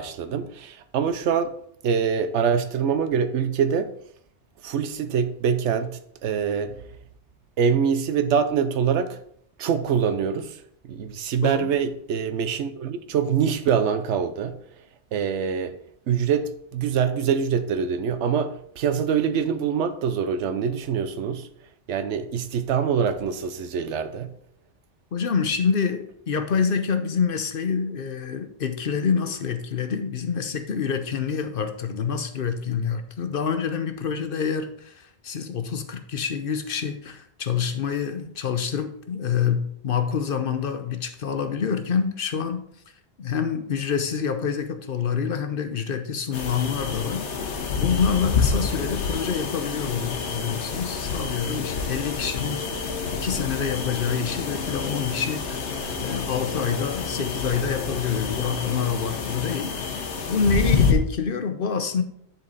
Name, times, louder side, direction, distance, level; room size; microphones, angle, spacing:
voice 1, 0.0-1.5 1.8-3.9 4.6-6.8 7.6-9.2 9.6-10.6 10.9-14.6 15.1-15.7 16.1-21.5 21.9-24.3, right 7 dB, 90° right, 1.0 m, -24 dB
voice 2, 11.4-11.7 25.1-42.6 43.2-55.7 56.0-59.7 60.3-62.0, left 6 dB, 55° left, 0.9 m, -27 dB
sound 1, 46.3-60.9, left 5 dB, 85° left, 1.3 m, -28 dB
10.5 x 4.4 x 4.0 m
omnidirectional pair, 1.1 m